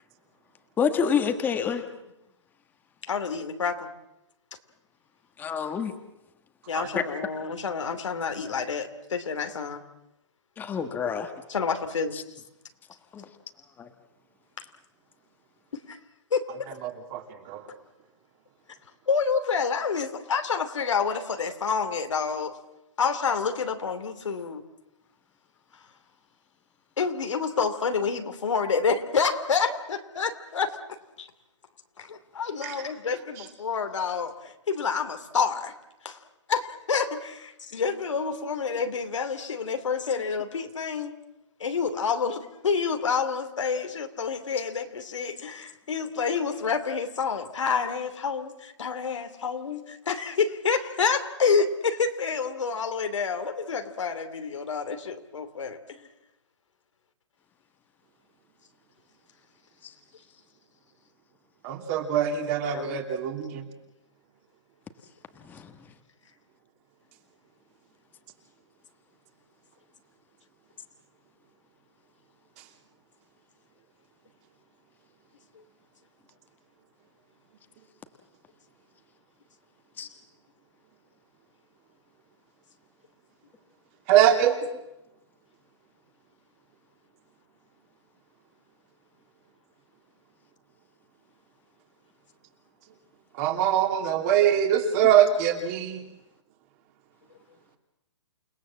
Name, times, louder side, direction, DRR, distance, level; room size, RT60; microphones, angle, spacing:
voice 1, 0.8-1.8 5.4-5.9 6.9-7.0 10.6-11.3 13.1-13.2 13.8-13.9 65.5-65.7 80.0-80.1, left 6 dB, 10° left, 6 dB, 1.5 m, -27 dB
voice 2, 3.0-3.9 6.7-9.8 11.0-11.1 11.5-12.2 14.6-14.7 15.9-16.0 16.3-16.4 19.1-22.6 23.0-24.6 27.0-30.8 31.2-31.3 32.0-35.7 36.0-36.2 36.5-41.1 41.6-56.1 62.4-63.0, left 5 dB, 85° left, 7 dB, 2.8 m, -28 dB
voice 3, 61.6-63.6 84.1-84.7 93.4-96.0, right 10 dB, 30° right, 4 dB, 2.9 m, -23 dB
29.0 x 18.5 x 7.6 m, 0.92 s
hypercardioid pair, 155°, 15 cm